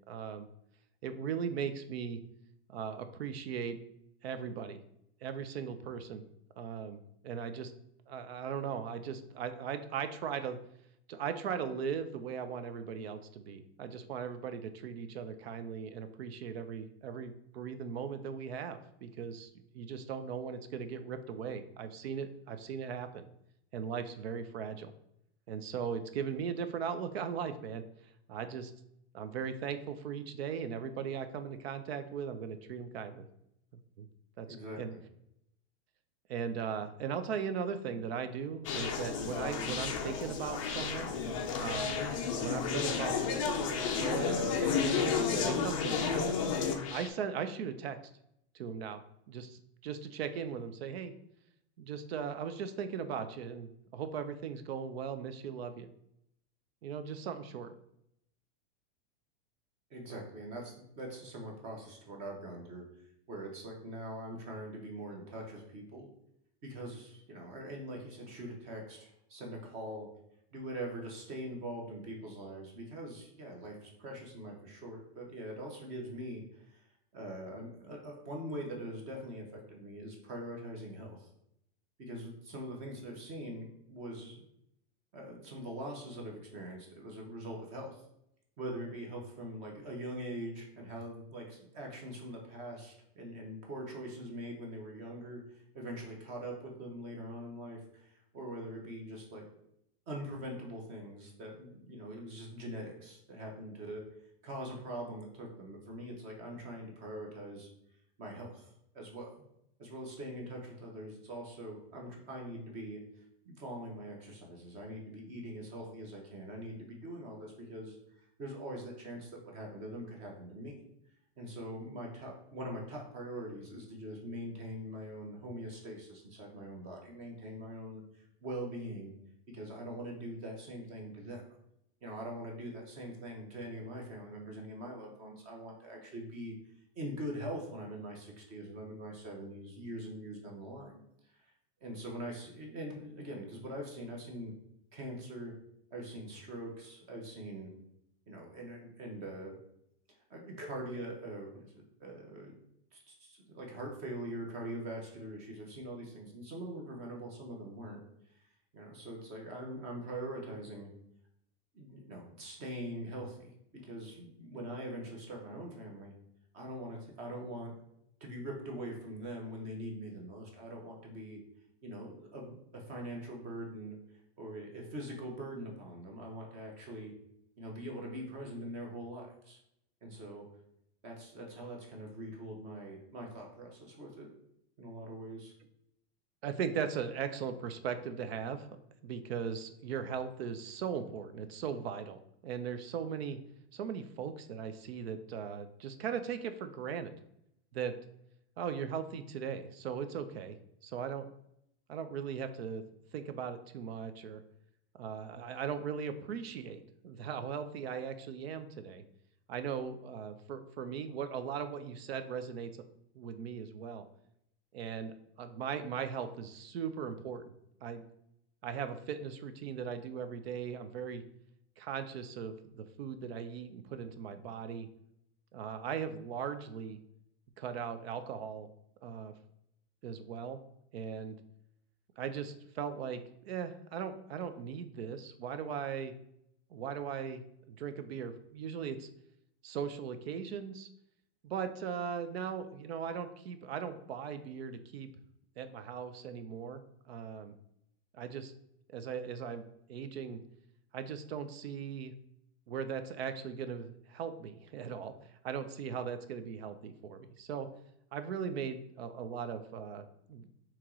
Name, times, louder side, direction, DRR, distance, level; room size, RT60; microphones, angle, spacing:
voice 1, 0.1-0.5 1.0-2.2 2.7-3.8 4.2-4.8 5.2-6.2 6.6-7.7 8.1-10.6 11.1-23.3 23.7-24.9 25.5-27.8 28.3-28.7 29.1-33.3 34.0-34.1 34.4-34.5 34.8-34.9 36.3-41.1 41.6-46.4 46.9-48.0 48.5-51.1 51.8-55.9 56.8-57.7 186.4-188.7 189.0-193.4 193.7-197.1 197.7-198.0 198.6-200.6 200.8-201.3 201.9-202.8 203.1-204.4 204.9-209.0 209.5-212.7 213.2-214.0 214.7-217.5 217.8-218.0 218.6-221.2 221.8-224.9 225.5-227.0 227.6-228.7 229.0-229.3 230.0-230.6 230.9-231.4 232.2-236.1 236.7-237.4 237.7-239.1 239.6-240.9 241.4-245.1 245.6-247.5 248.1-248.5 248.9-249.6 249.9-250.4 250.9-252.1 252.7-257.7 258.1-260.5, right 7 dB, 65° right, 10 dB, 0.6 m, -38 dB
voice 2, 34.5-35.0 59.9-62.8 63.3-66.1 66.6-70.1 70.5-76.8 77.1-81.3 82.0-84.4 85.1-88.0 88.6-99.4 100.1-104.0 104.4-107.7 108.2-109.4 109.8-113.0 113.4-120.8 121.4-129.1 129.5-131.4 132.0-136.5 136.9-141.0 141.8-144.5 144.9-145.5 145.9-147.7 148.3-149.6 150.3-151.7 152.0-152.6 152.9-158.0 158.7-160.9 161.7-166.1 166.5-167.7 168.2-171.4 171.8-174.0 174.4-177.1 177.6-179.6 180.0-180.4 181.0-184.3 184.8-185.5, right 1 dB, 20° right, 0 dB, 0.7 m, -43 dB
Conversation, 38.6-47.1, left 6 dB, 30° left, 0.4 m, -32 dB
4.5 x 3.0 x 3.6 m, 0.76 s
supercardioid pair, 170°, 33 cm